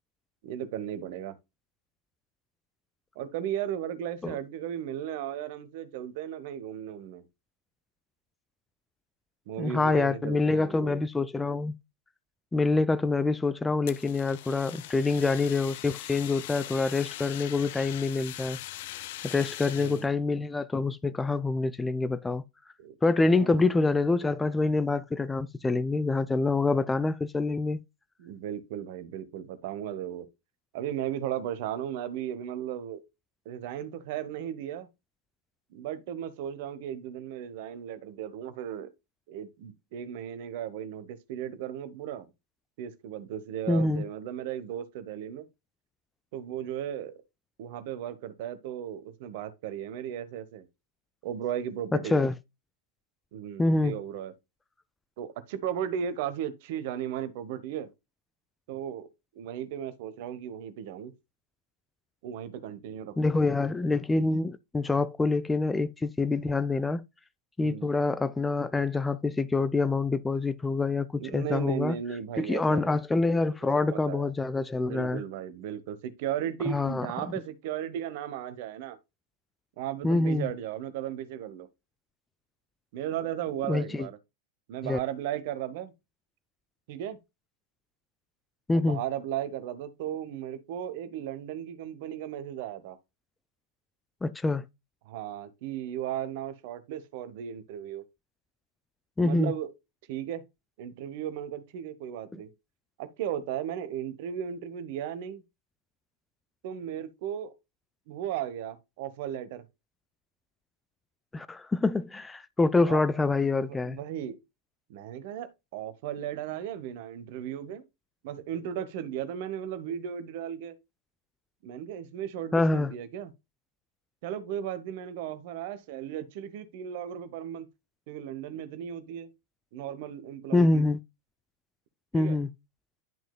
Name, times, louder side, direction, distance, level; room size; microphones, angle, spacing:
voice 1, 0.4-1.4 3.2-7.3 9.5-11.0 19.8-20.1 22.8-22.9 23.3-23.6 28.2-30.3 30.7-33.0 33.4-34.9 35.7-38.9 39.3-42.3 42.8-45.5 46.3-47.2 47.6-50.7 51.2-52.3 53.3-54.3 55.2-57.9 58.7-59.1 59.3-61.1 62.2-63.4 67.6-67.9 71.2-72.9 73.9-74.3 74.8-79.0 79.8-81.7 82.9-84.2 84.7-85.9 86.9-87.2 88.7-93.0 95.0-98.0 99.2-99.7 100.1-100.4 100.8-102.5 103.0-105.4 106.6-107.5 108.1-109.7 112.9-113.0 113.3-114.4 114.9-117.8 118.2-120.8 121.6-123.3 124.2-127.7 128.1-129.3 129.7-130.8 132.1-132.4, right 10 dB, 50° right, 1.0 m, -36 dB
voice 2, 9.6-11.7 12.5-18.6 19.2-22.4 23.0-27.8 43.7-44.0 51.9-52.3 53.6-53.9 63.2-67.0 67.6-71.9 72.4-75.2 76.7-77.1 80.0-80.5 83.7-84.1 84.8-85.0 88.7-89.0 94.2-94.6 99.2-99.5 111.3-114.0 122.5-122.9 130.5-131.0 132.1-132.5, left 3 dB, 10° left, 0.4 m, -26 dB
Fire, 13.8-20.1, left 14 dB, 50° left, 0.6 m, -41 dB
10.5 x 6.0 x 2.3 m
figure-of-eight pair, 90°, 0 cm